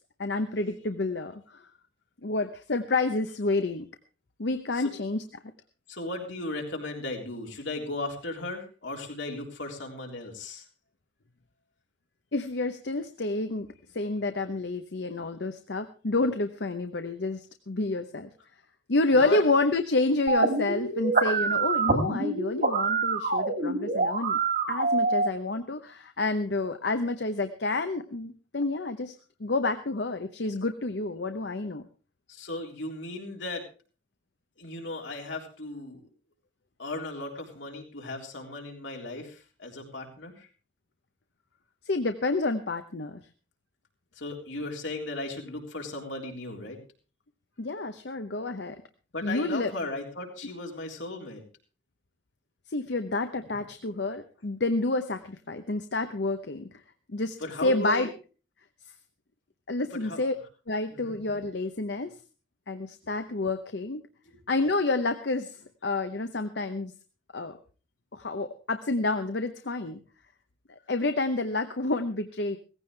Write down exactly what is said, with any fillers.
an unpredictable uh, what surprise is waiting. We can't So, change that. so what do you recommend I do? Should I go after her or should I look for someone else? If you're still staying saying that I'm lazy and all those stuff, don't look for anybody. Just be yourself. You really Not want to change yourself and say, you know, oh no, I really want to show the progress and earn as much as I want to and uh, as much as I can, then yeah, just go back to her. If she's good to you, what do I know? so you mean that you know I have to earn a lot of money to have someone in my life as a partner? See, it depends on partner. So you are saying that I should look for somebody new, right? Yeah, sure, go ahead. But I You love live. her. I thought she was my soulmate. See, if you're that attached to her, then do a sacrifice. Then start working. But Just how say do I? bye. But Listen, how? say bye to Mhm. your laziness and start working. I know your luck is, uh, you know, sometimes uh, how, ups and downs, but it's fine. Every time the luck won't betray.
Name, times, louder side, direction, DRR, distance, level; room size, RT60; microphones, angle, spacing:
voice 1, 0.2-1.6 2.2-3.9 4.4-5.4 12.3-13.7 13.9-18.3 18.9-24.4 24.7-29.1 29.4-31.8 41.9-43.2 47.6-48.8 49.2-49.7 52.7-56.8 57.1-57.4 57.6-58.1 59.7-60.3 60.7-62.1 62.7-64.0 64.5-66.9 67.3-67.6 68.1-70.0 70.7-72.6, left 2 dB, 65° left, 8 dB, 0.8 m, -29 dB
voice 2, 5.9-10.7 19.1-19.4 32.3-33.7 34.6-36.0 36.8-40.5 44.2-46.8 49.1-51.4 57.4-58.1 59.9-60.2 60.9-61.2 64.3-64.4, left 2 dB, 80° left, 0 dB, 3.7 m, -36 dB
sound 1, 20.3-25.3, right 3 dB, 50° right, 2.2 m, -26 dB
17.0 x 15.5 x 3.3 m, 0.35 s
head